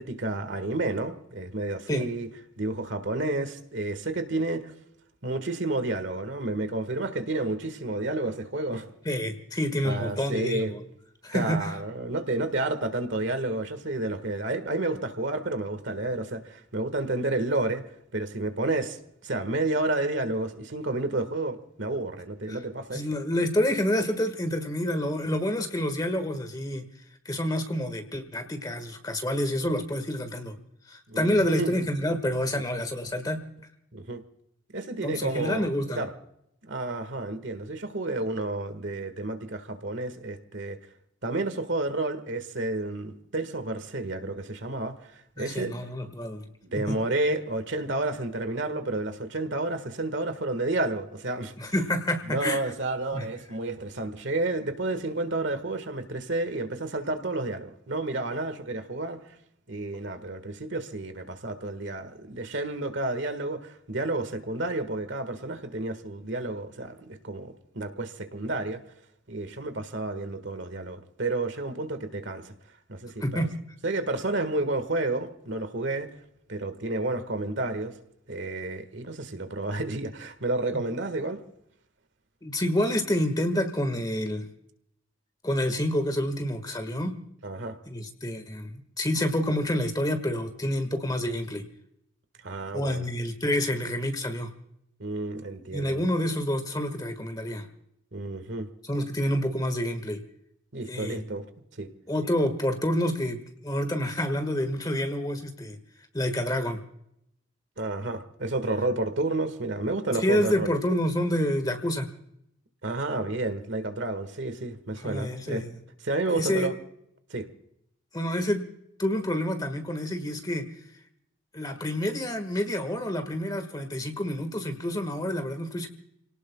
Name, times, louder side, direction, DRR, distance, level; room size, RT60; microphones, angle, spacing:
voice 1, 0.0-2.3 2.6-4.7 5.2-8.9 9.8-10.7 11.3-17.8 18.1-23.0 31.1-31.8 33.9-34.2 34.7-35.7 36.0-36.1 36.6-40.8 41.2-44.9 45.4-45.7 46.7-51.5 52.3-59.2 59.7-68.8 69.3-72.5 72.9-73.4 73.8-76.1 76.5-78.0 78.3-81.4 87.4-87.8 92.4-93.1 95.0-96.0 98.1-98.7 100.7-101.4 101.8-101.9 107.8-110.7 112.8-115.6 116.0-116.7 117.3-117.5, right 2 dB, 65° right, 9 dB, 1.7 m, -30 dB
voice 2, 9.0-10.8 11.2-11.7 22.5-22.6 22.9-26.9 27.2-30.6 30.9-33.4 35.0-36.0 45.4-46.4 46.7-47.0 51.6-52.6 53.1-53.2 73.2-73.5 80.7-80.8 82.4-84.5 85.4-87.1 87.9-91.6 92.7-94.5 95.7-97.7 98.9-100.2 100.9-101.2 102.1-105.8 106.1-106.8 110.1-112.1 114.9-115.7 116.3-116.7 118.1-118.7 119.0-120.7 121.5-125.9, left 1 dB, 20° left, 7 dB, 1.7 m, -28 dB
30.0 x 18.5 x 2.3 m, 0.77 s
head